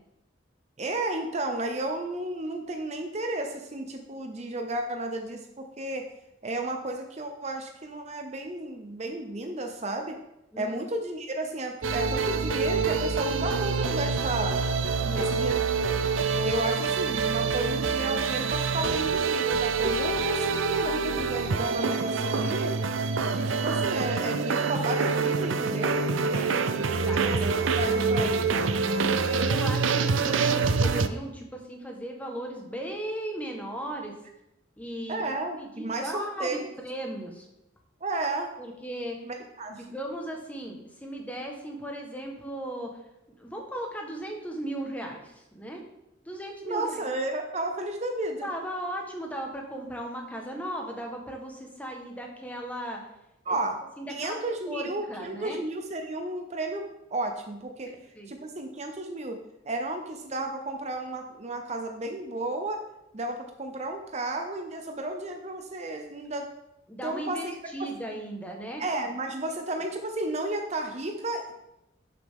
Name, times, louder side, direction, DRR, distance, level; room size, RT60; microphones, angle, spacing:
voice 1, 0.8-6.0 6.4-10.2 10.6-14.6 15.1-16.1 16.4-22.7 23.3-26.0 27.1-28.7 35.1-36.6 38.0-38.5 39.2-39.8 46.6-48.5 53.5-53.8 54.1-57.9 58.3-62.8 63.1-66.5 67.0-67.5 67.8-67.9 68.8-71.5, right 2 dB, 35° right, 4 dB, 0.7 m, -33 dB
voice 2, 10.5-10.9 15.0-15.3 26.2-27.5 29.3-34.2 34.8-35.3 35.6-37.5 38.6-39.2 39.8-43.0 43.4-45.8 46.2-47.0 48.4-53.0 53.5-53.6 54.0-54.3 54.7-55.6 58.1-58.3 66.9-68.8 69.5-69.6, right 1 dB, 10° left, 1 dB, 1.3 m, -37 dB
sound 1, 11.8-31.1, right 4 dB, 90° right, 0.6 m, -26 dB
11.5 x 6.9 x 3.7 m, 0.87 s
head